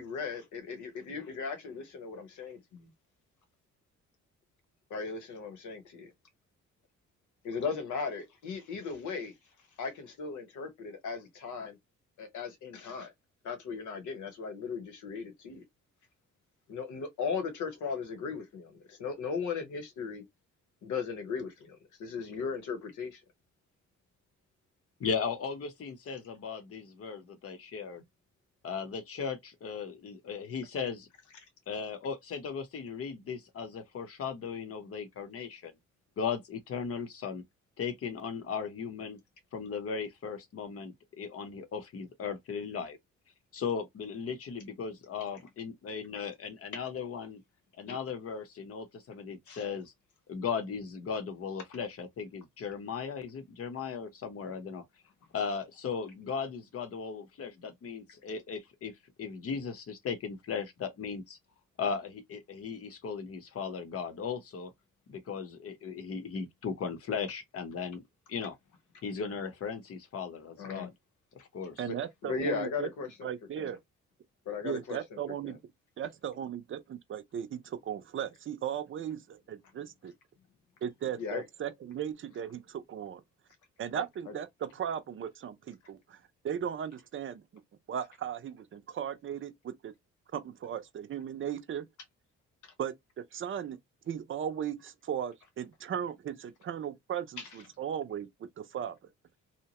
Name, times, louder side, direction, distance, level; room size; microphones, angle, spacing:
voice 1, 0.0-2.9 4.9-6.1 7.4-9.3 9.8-11.8 12.2-13.1 13.4-15.6 16.7-20.2 20.8-23.2 47.9-48.0 49.5-49.6 70.6-70.9 71.9-72.0 72.2-73.3 73.6-73.7 74.4-75.2 75.5-75.6 81.2-81.4 83.9-84.4 97.4-97.5, left 5 dB, 80° left, 1.1 m, -37 dB
voice 2, 25.0-28.0 28.6-31.1 31.7-35.7 36.2-37.4 37.8-39.2 39.5-43.0 43.5-47.4 47.8-49.9 50.3-54.8 55.3-61.4 61.8-64.7 65.1-68.0 68.3-68.5 69.0-70.9 71.5-71.8, left 6 dB, 50° left, 0.8 m, -37 dB
voice 3, 71.8-72.9 73.2-73.8 74.6-75.6 76.0-80.1 80.8-83.2 83.8-87.4 87.9-89.9 90.3-91.9 92.8-93.8 94.1-99.0, right 9 dB, 40° right, 0.6 m, -37 dB
2.8 x 2.1 x 2.9 m
cardioid pair, 90°, 30 cm